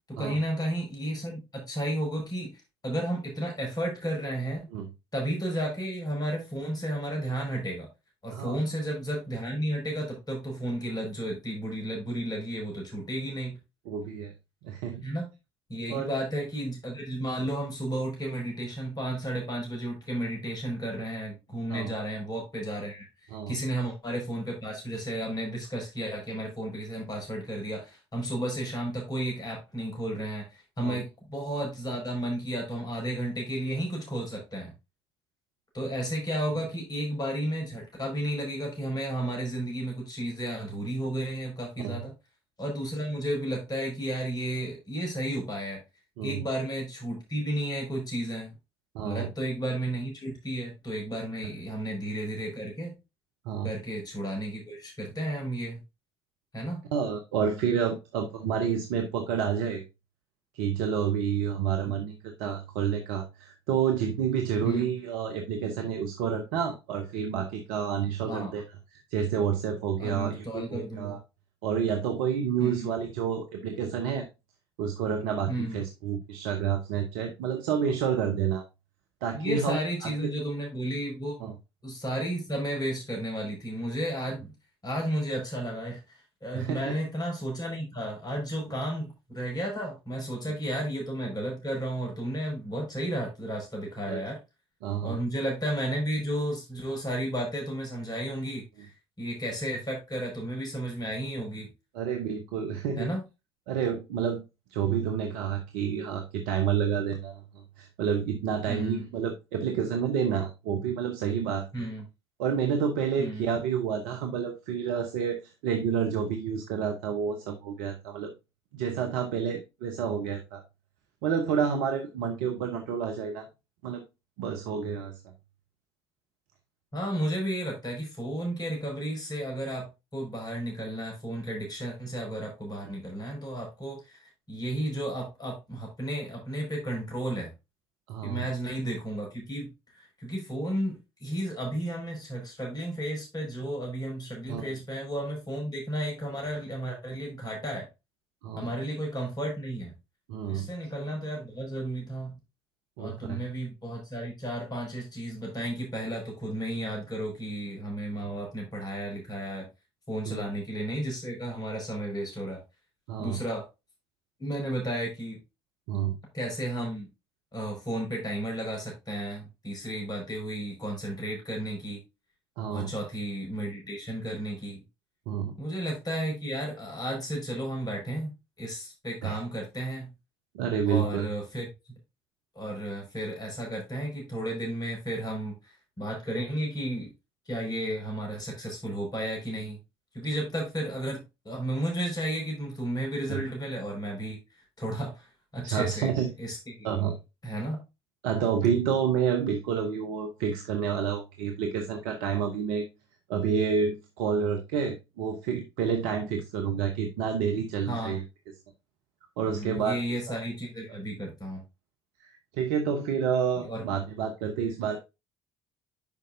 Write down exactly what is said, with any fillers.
तो कहीं हाँ। न कहीं ये सब अच्छा ही होगा कि अगर हम इतना एफ़र्ट कर रहे हैं, हुँ। तभी तो जाके हमारे फ़ोन से हमारा ध्यान हटेगा और हाँ। फ़ोन से जब जब ध्यान नहीं हटेगा तब तक तो फ़ोन की लत जो इतनी बुरी ल बुरी लगी है वो तो छूटेगी नहीं। वो भी है। है ना? यही और बात है कि ज अगर मान लो हम सुबह उठ के मेडिटेशन पाँच साढ़े पाँच बजे उठ के मेडिटेशन कर रहे हैं, घूमने हाँ, जा रहे हैं, वॉक पे जा रहे हैं। हाँ, किसी ने हम हमारे फ़ोन पे पासवर्ड जैसे हमने डिस्कस किया कि हमारे फ़ोन पे किसी ने पासवर्ड कर दिया। हम सुबह से शाम तक कोई एक ऐप नहीं खोल रहे हैं। हाँ, हमें बहुत ज़्यादा मन किया तो हम आधे घंटे के लिए ही कुछ खोल सकते हैं। तो ऐसे क्या होगा कि एक बारी में झटका भी नहीं लगेगा कि हमें हमारे ज़िंदगी में कुछ चीज़ें अधूरी हो गई हैं काफ़ी हाँ, ज़्यादा। और दूसरा मुझे भी लगता है कि यार ये ये सही उपाय है। एक हुँ, बार में छूटती भी नहीं है कुछ चीज़ें। हाँ, लत तो एक बार में नहीं छूटती है, तो एक बार में हमने धीरे-धीरे करके हाँ। करके छुड़ाने की कोशिश करते हैं हम ये, है ना? हाँ, और फिर अब अब हमारी इसमें पकड़ आ जाए कि चलो अभी हमारा मन नहीं करता खोलने का, तो जितनी भी ज़रूरी हुँ, अ, एप्लीकेशन है उसको रखना और फिर बाकी का अनइंस्टॉल कर हाँ, देना। जैसे व्हाट्सएप हो गया, यूट्यूब अनइंस्टॉल हो कर गया दूँगा। और या तो कोई न्यूज़ हुँ, वाली जो एप्लीकेशन है, उसको रखना बाकी हुँ। फ़ेसबुक, इंस्टाग्राम, स्नैपचैट मतलब सब इंस्टॉल कर देना। ताकि ये हम सारी चीज़ें आगे जो तुमने बोली वो हाँ, सारी समय वेस्ट करने वाली थी। मुझे आज आज मुझे अच्छा लगा है। अ, मैंने इतना सोचा नहीं था। आज जो काम रह गया था, मैं सोचा कि यार ये तो मैं गलत कर रहा हूँ और तुमने बहुत सही रा रास्ता दिखाया हाँ, यार। और हाँ, मुझे लगता है मैंने भी जो जो सारी बातें तुम्हें समझाई होंगी, हाँ। कि ये कैसे इफ़ेक्ट कर रहा है, तुम्हें भी समझ में आई ही होगी। अरे बिल्कुल। है ना? अरे मतलब जो भी तुमने कहा कि हाँ, कि टाइमर लगा देना, हाँ, मतलब इतना टाइम ही हुँ, मतलब एप्लीकेशन में देना, वो भी मतलब सही बात है। हुँ, और मैंने तो पहले किया हुँ, भी हुआ था मतलब फिर से रेगुलर जो भी यूज़ कर रहा था वो सब हो गया था मतलब जैसा था पहले वैसा हो गया था। मतलब थोड़ा हमारे मन के ऊपर कंट्रोल आ जाए ना, मतलब बस हो गया ऐसा। हाँ, मुझे भी ये लगता है कि फ़ोन के रिकवरी से अगर आपको बाहर निकलना है, फ़ोन के एडिक्शन से अगर आपको बाहर निकलना है, तो आपको यही जो आप आप अपने अपने पे कंट्रोल है, कि मैं हाँ, आज नहीं देखूँगा क्योंकि क्योंकि फ़ोन ही अभी हमें स स्ट्रगलिंग फ़ेज़ पे जो अभी हम स्ट्रगलिंग हाँ, फ़ेज़ पे हैं, वो हमें फ़ोन देखना एक हमारा हमारे लिए घाटा है, हाँ, हमारे लिए कोई कम्फ़र्ट नहीं है। तो हुँ, इससे निकलना तो यार बहुत ज़रूरी था। वो और तो है। तुमने भी बहुत सारी चार पाँच ऐसी चीज़ बताई कि पहला तो खुद में ही याद करो कि हमें माँ-बाप ने पढ़ाया-लिखाया फ़ोन हुँ, चलाने के लिए नहीं, जिससे का हमारा समय वेस्ट हो रहा है। हाँ, दूसरा मैंने बताया कि हुँ, कैसे हम अ, फ़ोन पे टाइमर लगा सकते हैं। तीसरी बातें हुई कंसंट्रेट करने की और हाँ, चौथी मेडिटेशन करने की। हुँ। मुझे लगता है कि यार अ, आज से चलो हम बैठें, इस पे काम करते हैं अरे बिल्कुल। और फिर और फिर ऐसा करते हैं कि थोड़े दिन में फिर हम बात करेंगे कि क्या ये हमारा सक्सेसफुल हो पाया कि नहीं। क्योंकि जब तक फिर अगर अब मुझे चाहिए कि तुम तुम्हें भी हाँ, रिजल्ट मिले और मैं भी थोड़ा अच्छा, अच्छे से अच्छा इसके हाँ, हाँ। है ना? हाँ, तो अभी तो मैं बिल्कुल अभी वो फिक्स करने वाला हूँ कि एप्लीकेशन का टाइम अभी मैं अभी ये कॉल रख के वो फि पहले टाइम फिक्स करूँगा कि इतना देर ही चलना चाहिए हाँ, एप्लीकेशन और उसके हुँ, ये बाद ये जैसा सारी चीज़ें मैं भी करता हूँ। ठीक है, तो फिर अ, और बाद में बात करते हैं इस बार।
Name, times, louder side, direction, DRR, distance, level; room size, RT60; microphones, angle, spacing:
voice 1, 0.1-2.5 2.8-4.7 5.1-7.9 8.2-13.6 15.0-15.3 15.7-23.1 23.5-34.7 35.7-42.1 42.6-45.8 46.2-48.5 49.0-53.0 53.6-55.8 56.5-56.8 64.6-64.9 68.2-68.5 70.0-71.2 72.6-72.9 75.5-75.8 79.3-81.5 81.8-84.5 84.8-86.0 86.4-94.4 95.0-101.7 103.0-103.2 108.7-109.1 111.7-112.0 113.2-113.5 122.5-122.6 126.9-137.5 138.2-147.9 148.6-150.0 150.5-152.4 153.0-159.7 160.1-162.6 163.2-163.6 164.4-165.4 166.3-167.1 167.5-172.0 172.7-174.8 175.6-180.1 180.9-181.7 182.6-187.1 187.5-189.8 190.1-194.4 194.8-196.1 196.4-196.9 197.4-197.8 207.9-208.2 209.5-211.6 213.6-213.8, right 1 dB, 30° left, 0 dB, 5.3 m, -33 dB
voice 2, 13.9-14.3 14.6-15.0 15.9-16.1 17.4-17.5 21.7-21.9 23.3-23.5 30.8-31.0 41.8-42.0 46.2-46.4 48.9-49.3 53.4-53.7 56.9-59.8 60.5-68.6 68.9-71.2 71.6-74.3 74.8-78.6 79.2-80.5 81.4-81.6 86.5-86.9 90.5-90.6 94.1-94.2 94.8-95.2 101.9-103.1 103.7-104.4 104.7-111.9 112.4-118.3 118.7-120.6 121.2-123.5 123.8-124.0 124.4-125.1 132.8-132.9 138.1-138.4 144.5-144.8 148.4-148.7 150.3-150.7 153.0-153.4 158.2-158.3 160.3-160.5 163.1-163.4 165.9-166.1 172.6-172.9 175.3-175.5 179.2-179.4 180.5-181.3 193.3-193.4 195.6-196.3 196.8-197.2 198.2-202.9 203.3-208.2 209.4-210.0 210.3-210.4 212.2-215.0, right 7 dB, 70° right, 4 dB, 0.9 m, -29 dB
10.5 x 5.3 x 2.6 m, 0.26 s
figure-of-eight pair, 50°, 13 cm